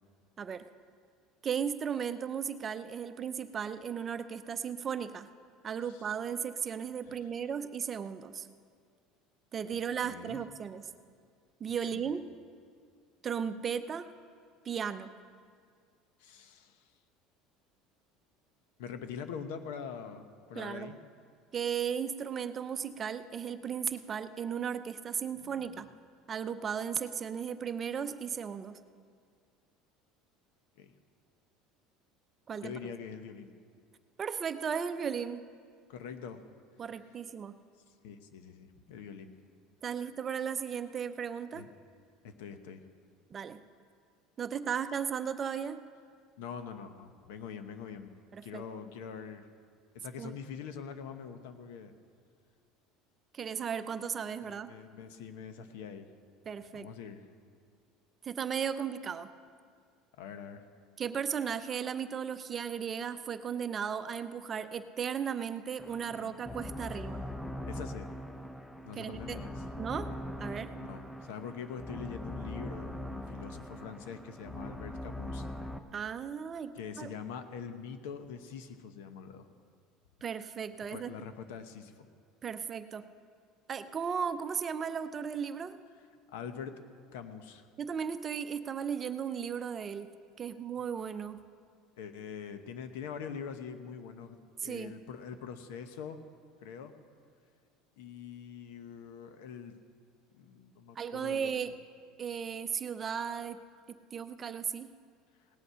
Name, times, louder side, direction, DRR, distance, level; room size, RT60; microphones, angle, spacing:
voice 1, 1.4-5.3 5.6-8.5 9.5-10.8 11.6-12.2 13.2-14.1 14.6-15.1 20.5-20.9 21.5-25.9 26.3-28.8 32.5-32.8 34.2-35.5 36.8-37.6 39.8-41.7 43.3-43.6 44.4-45.8 48.3-48.6 50.2-50.3 53.3-54.7 56.5-56.9 58.2-59.3 61.0-67.2 69.0-69.4 69.8-70.1 70.4-70.7 75.9-77.1 80.2-81.1 82.4-83.1 83.7-85.8 87.8-90.1 90.4-91.4 94.6-94.9 101.0-101.7 102.2-103.6 104.1-104.9, right 7 dB, 30° right, 10 dB, 0.6 m, -36 dB
voice 2, 9.7-10.4 11.9-12.1 16.2-16.8 18.8-21.0 25.4-25.8 30.8-30.9 32.6-33.5 35.9-36.4 38.0-39.3 41.5-41.7 42.2-42.8 46.4-48.1 48.4-49.5 49.9-51.9 54.4-56.1 56.7-57.3 60.2-60.6 66.1-66.6 67.7-68.1 68.8-69.6 70.8-75.5 76.8-79.5 80.9-82.1 86.3-86.8 87.1-87.6 92.0-96.2 96.6-96.9 98.0-99.7 100.3-101.5, left 7 dB, 85° left, 9 dB, 0.9 m, -44 dB
sound 1, 65.8-75.8, left 1 dB, 10° left, 0.7 m, -41 dB
18.0 x 8.2 x 5.7 m, 2.1 s
supercardioid pair, 125°, 0 cm